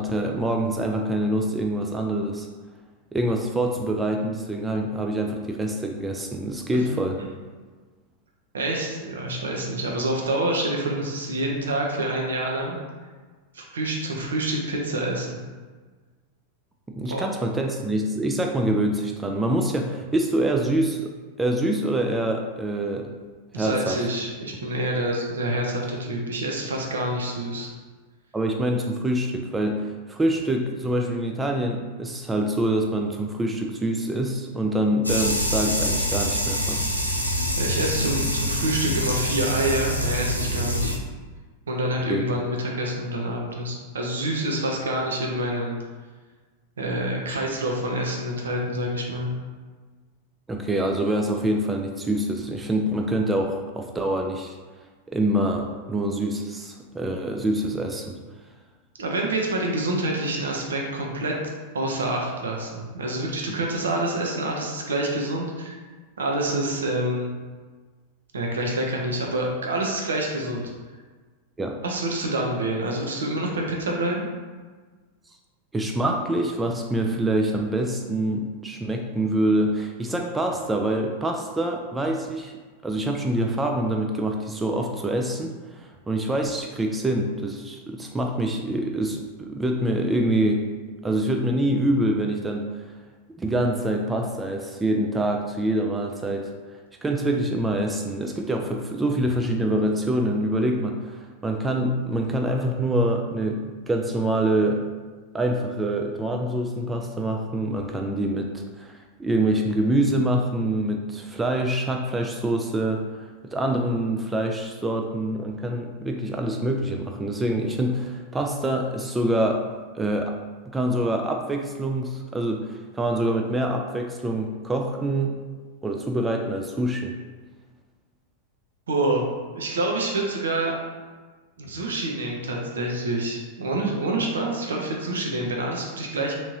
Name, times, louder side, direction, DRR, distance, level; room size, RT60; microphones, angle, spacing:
voice 1, 0.0-2.5 3.1-7.2 16.9-21.1 21.4-23.2 23.5-24.0 28.3-36.9 42.1-42.2 50.5-54.6 55.1-58.1 63.5-63.6 71.6-71.8 75.7-82.5 82.8-90.7 91.0-92.7 93.4-96.5 97.0-104.9 105.3-113.0 113.4-119.7 119.9-120.3 120.7-125.4 125.8-127.2, right 1 dB, 10° right, 2 dB, 0.3 m, -25 dB
voice 2, 8.5-12.8 13.5-15.4 17.1-17.3 23.5-27.7 37.6-40.9 41.7-45.8 46.8-49.3 59.0-61.4 61.7-65.8 66.2-67.3 68.3-70.7 71.8-74.3 128.9-129.3 129.5-130.7 131.6-136.4, right 1 dB, 65° right, 0 dB, 0.6 m, -27 dB
sound 1, 35.0-41.0, left 1 dB, 90° left, 0.4 m, -25 dB
3.4 x 3.0 x 2.8 m, 1.4 s
figure-of-eight pair, 90°, 0 cm